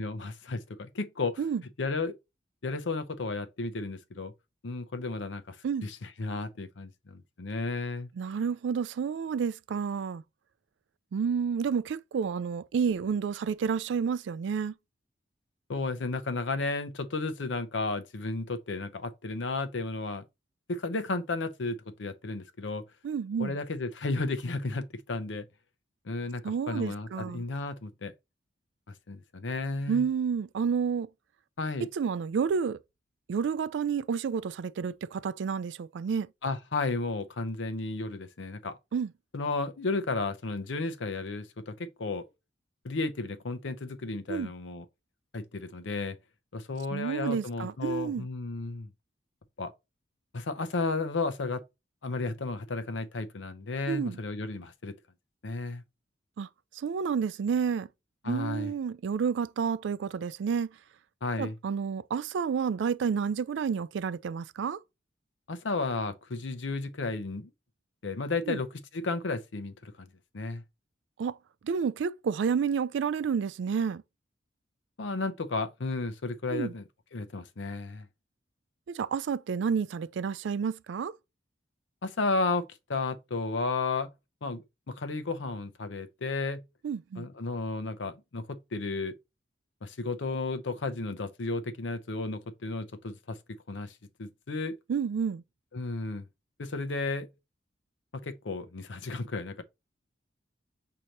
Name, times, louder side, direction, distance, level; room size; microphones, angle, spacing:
voice 1, 0.0-1.4 1.8-2.1 2.6-4.3 4.6-5.6 5.8-8.1 15.7-20.2 20.7-22.8 23.4-25.5 26.0-28.1 29.1-30.0 31.6-31.9 36.4-38.8 39.3-42.2 42.8-44.8 45.3-46.2 46.5-48.9 49.6-49.7 50.3-51.6 52.0-54.9 55.4-55.8 58.2-58.7 61.2-61.5 65.5-67.5 68.0-68.7 68.9-70.1 70.3-70.6 75.0-76.8 77.1-78.1 82.0-82.6 82.9-84.1 84.4-86.6 87.2-89.1 89.8-93.4 93.7-93.9 94.2-94.7 95.7-96.3 96.6-97.3 98.1-99.6, left 3 dB, 80° left, 0.7 m, -33 dB
voice 2, 8.2-10.2 11.1-14.7 23.0-23.6 26.4-27.4 29.9-31.1 31.9-32.8 33.3-36.3 38.9-39.1 44.3-44.5 46.9-48.3 53.9-54.2 56.4-56.5 56.7-57.9 58.2-60.7 61.4-64.8 68.5-68.6 71.2-71.4 71.6-74.0 76.5-76.7 78.9-81.1 86.8-87.3 94.9-95.4, right 6 dB, 70° right, 0.3 m, -30 dB
6.4 x 2.8 x 2.9 m
head